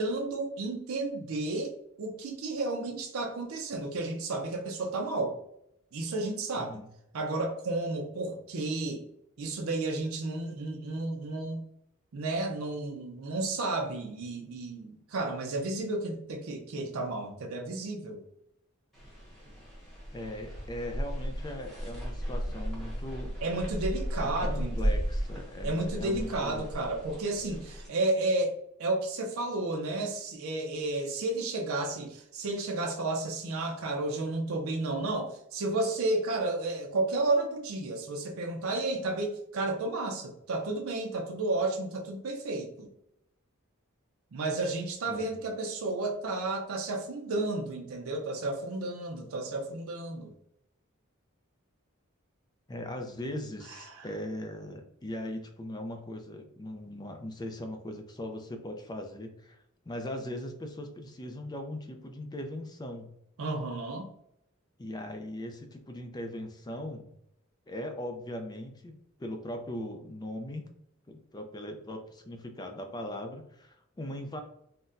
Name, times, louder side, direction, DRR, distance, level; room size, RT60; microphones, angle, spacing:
voice 1, 0.0-5.4 5.9-6.8 7.1-9.0 9.4-11.6 12.1-18.2 23.4-24.9 25.6-42.9 44.3-50.3 53.7-54.1 63.4-64.1, right 2 dB, 80° right, 2 dB, 0.5 m, -32 dB
sound 1, 18.9-27.9, equal, ahead, 1.1 m, -35 dB
voice 2, 20.1-23.3 24.2-26.7 45.1-45.3 52.7-59.6 59.9-63.1 64.8-67.1 67.7-70.7 71.1-74.4, left 1 dB, 20° left, 5 dB, 0.4 m, -39 dB
3.9 x 2.1 x 2.5 m, 0.76 s
head